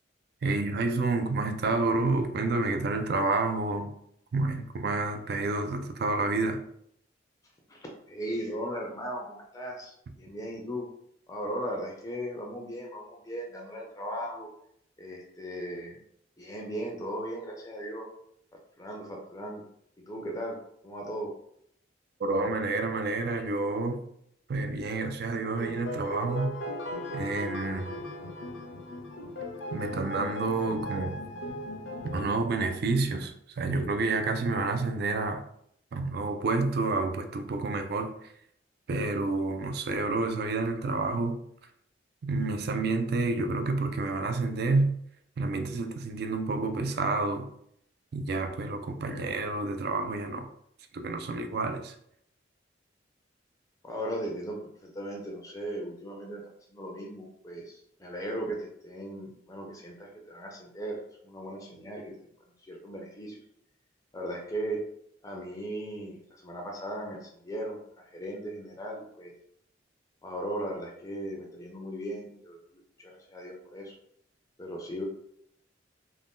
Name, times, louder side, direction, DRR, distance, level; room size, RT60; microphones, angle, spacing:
voice 1, 0.4-3.9 4.3-6.6 22.2-24.0 24.5-26.6 27.1-27.9 29.7-31.2 32.0-35.5 35.9-38.1 38.9-41.4 42.2-44.9 45.4-47.5 48.1-50.5 50.9-51.9, right 3 dB, 55° right, 6 dB, 0.4 m, -29 dB
voice 2, 8.1-10.9 11.3-14.5 15.0-16.0 16.4-18.1 18.8-19.6 20.1-20.6 20.8-21.3 53.8-56.4 56.7-62.1 62.6-63.4 64.1-64.8 65.2-69.3 70.2-74.0 74.6-75.1, right 1 dB, 20° left, -1 dB, 0.4 m, -37 dB
sound 1, 25.6-32.3, left 1 dB, 65° left, 0.5 m, -38 dB
2.6 x 2.2 x 3.5 m, 0.71 s
head